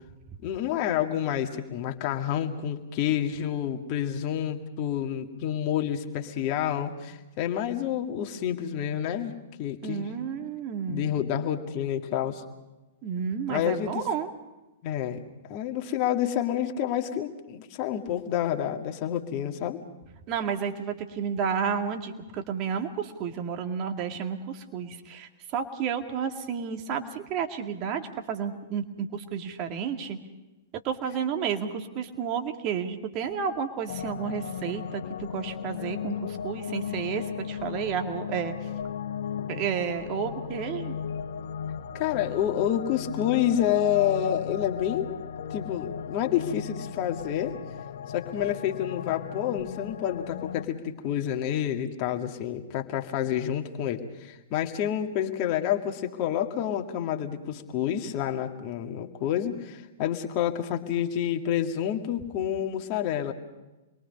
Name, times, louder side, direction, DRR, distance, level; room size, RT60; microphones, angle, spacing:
voice 1, 0.4-10.1 10.9-12.4 13.5-14.1 14.8-15.2 15.5-19.8 41.9-45.1 45.5-47.5 48.1-63.3, left 10 dB, 40° left, 3 dB, 2.1 m, -29 dB
voice 2, 9.8-11.1 13.0-14.3 20.3-30.2 30.8-38.5 39.5-40.9, right 7 dB, 35° right, 5 dB, 2.2 m, -31 dB
sound 1, 33.9-50.6, left 8 dB, 55° left, 0.8 m, -36 dB
27.5 x 22.0 x 5.4 m, 1.1 s
figure-of-eight pair, 105°, 0 cm